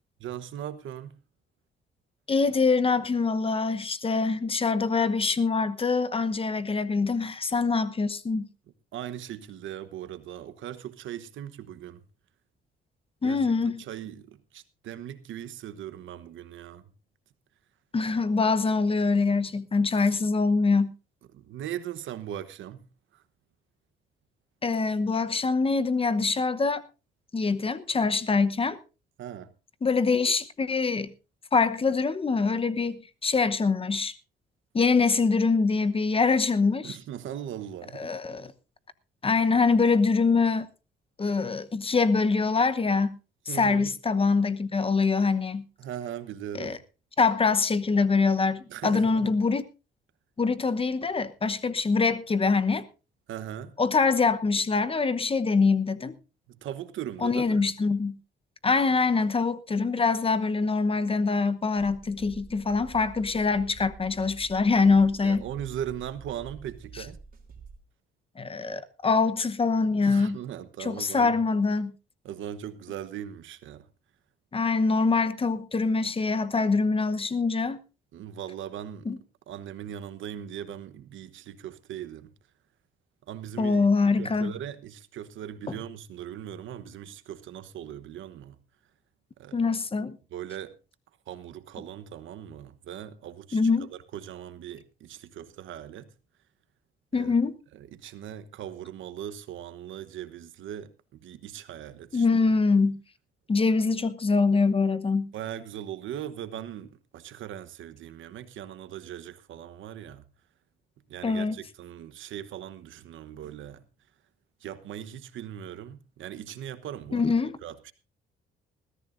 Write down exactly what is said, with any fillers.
Cansu ne yapıyorsun? İyidir, ne yapayım valla işte dışarıda baya bir işim vardı anca eve gelebildim. Sen ne yapıyorsun? Aynı şekilde ya bu arada. O kadar çok çay içtim ki bugün. Gerçekten Hmm. çay demlik gibi hissediyorum ben bugün ya. Bazen oluyor öyle gerçekten çaysız olmuyor. Ne yedin sen bu akşam? Ee, bu akşam ne yedim ya dışarıda yedim çarşıdayken. Ha. Böyle değişik bir farklı dürüm mü? Öyle bir şey açılmış. Yeni nesil dürüm diye bir yer açılmış. Allah Allah. Ee, Aynen hani böyle dürümü ı, ikiye bölüyorlar ya Hı hı. servis tabağında gibi oluyor hani Ha ha biliyorum. e, çapraz şekilde bölüyorlar. Adını unuttum. Burrito, burrito değil de başka bir şey. Wrap gibi hani. Ha ha. O tarz yapmışlardı. Öyle bir şey deneyeyim dedim. Tavuk dürümdü Onu değil yedim mi? işte. Aynen aynen tavuk dürüm. Biraz daha böyle normalden daha baharatlı, kekikli falan farklı bir şeyler çıkartmaya çalışmışlar yani Ya ortaya. on üzerinden puanım peki kaç? E, Altı falan ya. Tamam Çok o zaman. sarmadı. O zaman çok güzel değilmiş ya. Aynen normal tavuk dürüme şeye Hatay dürümüne alışınca Vallahi ben annemin yanındayım diye ben bir içli köfte yedim. Ama bizim o içli harika. köftelere, içli köfteleri biliyor musundur bilmiyorum ama bizim içli köfte nasıl oluyor biliyor musun? Ee, Nasıl? Böyle hamuru kalın tamam mı? Ve avuç Hı içi hı. kadar kocaman bir içli köfte hayal et. Hı Ee, hı. e, içine kavurmalı, soğanlı, cevizli bir iç hayal et işte. Hmm. Cevizli çok güzel oluyor bu arada. Baya güzel oluyor ve ben açık ara en sevdiğim yemek. Yanına da cacık falan var ya. Yani Evet. gerçekten şey falan düşünüyorum böyle. Yapmayı hiç bilmiyorum. Yani içini yaparım Hı bu arada hı. çok rahat bir şey.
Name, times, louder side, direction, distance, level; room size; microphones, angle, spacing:
voice 1, 0.2-1.2 8.9-12.0 13.2-16.9 21.3-22.9 23.1-23.2 29.2-29.5 36.8-38.1 43.5-43.9 45.8-46.8 48.7-49.3 53.3-53.7 56.5-57.6 65.2-67.2 70.0-71.4 72.2-73.9 78.1-79.2 79.5-82.3 83.3-83.8 84.2-88.6 89.4-89.7 90.3-90.8 91.3-96.1 97.2-97.3 97.7-102.5 105.3-110.2 111.1-113.8 114.6-117.3 117.6-117.9, right 10 dB, 75° right, 1.1 m, -39 dB
voice 2, 2.3-8.5 13.2-13.8 17.9-20.9 24.6-26.8 27.3-28.8 29.8-31.1 31.5-34.1 34.7-37.0 37.9-38.5 39.2-40.7 41.2-43.2 43.5-45.7 46.6-46.8 47.2-49.6 50.4-52.8 53.8-56.2 57.2-58.2 58.6-65.4 68.4-70.4 70.8-71.9 74.5-77.8 79.1-79.2 83.6-84.5 89.5-90.2 93.5-93.9 97.1-97.6 102.1-103.0 103.5-105.3 111.2-111.6 117.1-117.6, left 4 dB, 30° left, 1.0 m, -24 dB
sound 1, 61.8-67.8, right 5 dB, 45° right, 3.3 m, -47 dB
20.5 x 14.0 x 2.6 m
cardioid pair, 90°, 20 cm